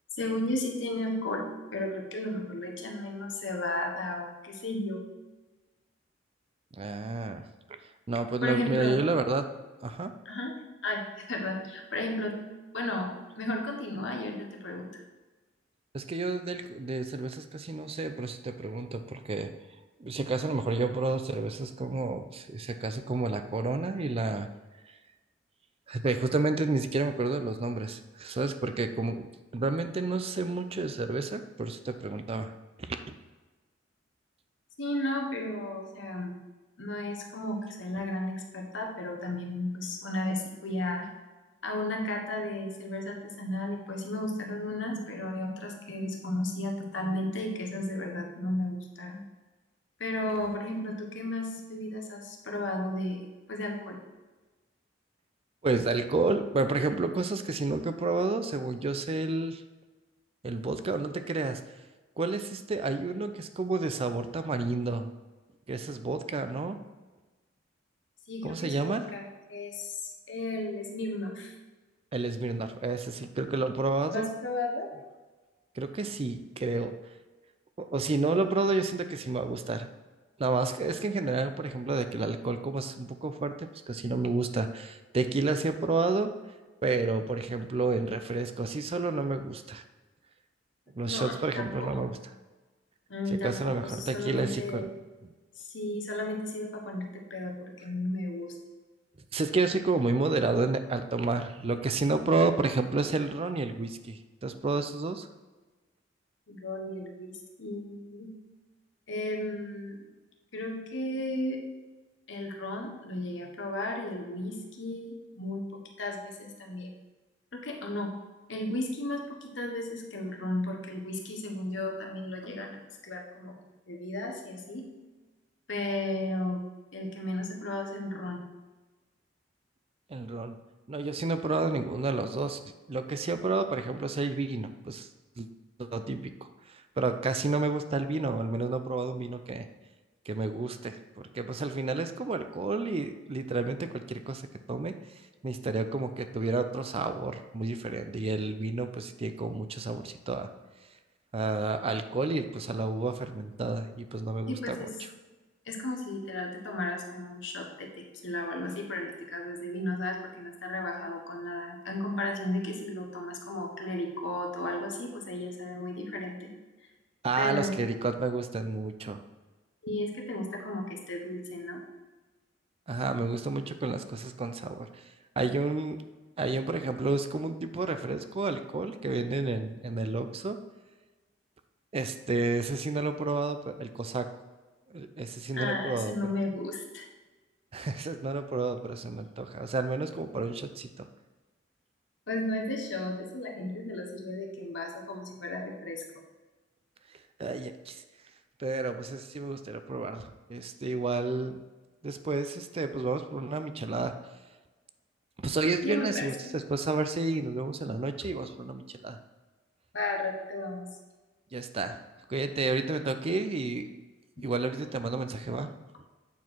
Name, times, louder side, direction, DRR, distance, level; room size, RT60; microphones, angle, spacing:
voice 1, 0.2-5.0 8.4-9.0 10.2-10.5 10.8-12.4 12.7-15.0 34.8-36.4 36.8-41.1 41.6-49.2 50.0-54.0 68.3-69.2 69.5-71.6 74.1-74.9 91.0-91.9 93.1-94.9 95.6-98.5 106.5-107.3 107.6-108.4 109.1-110.1 110.5-111.6 112.3-116.9 117.5-118.1 118.5-123.5 123.9-124.9 125.7-126.6 126.9-128.4 154.5-154.9 155.7-166.5 167.4-167.7 169.8-171.8 185.5-187.1 192.3-196.0 205.8-206.6 209.9-210.9, left 1 dB, 80° left, 2 dB, 1.2 m, -34 dB
voice 2, 6.8-7.4 8.1-9.4 9.8-10.1 15.9-19.5 20.0-24.5 25.9-32.5 32.8-33.0 55.6-59.6 60.4-61.6 62.2-65.1 65.7-66.8 68.4-69.1 72.1-74.3 75.8-77.0 77.8-79.9 80.4-86.3 86.8-89.8 90.9-92.2 93.4-94.9 99.3-105.3 130.1-130.5 130.9-132.6 132.9-135.1 135.4-135.5 135.8-139.7 140.3-141.0 141.3-144.9 145.4-150.5 151.3-154.9 167.2-169.2 172.9-174.9 175.4-176.0 176.4-180.6 181.9-184.3 184.9-186.1 187.7-191.1 197.4-198.0 198.6-201.6 202.0-204.1 205.4-209.2 211.5-212.0 212.3-213.9 214.4-215.7, right 3 dB, 30° right, 10 dB, 0.4 m, -30 dB
8.3 x 4.6 x 4.4 m, 1.2 s
head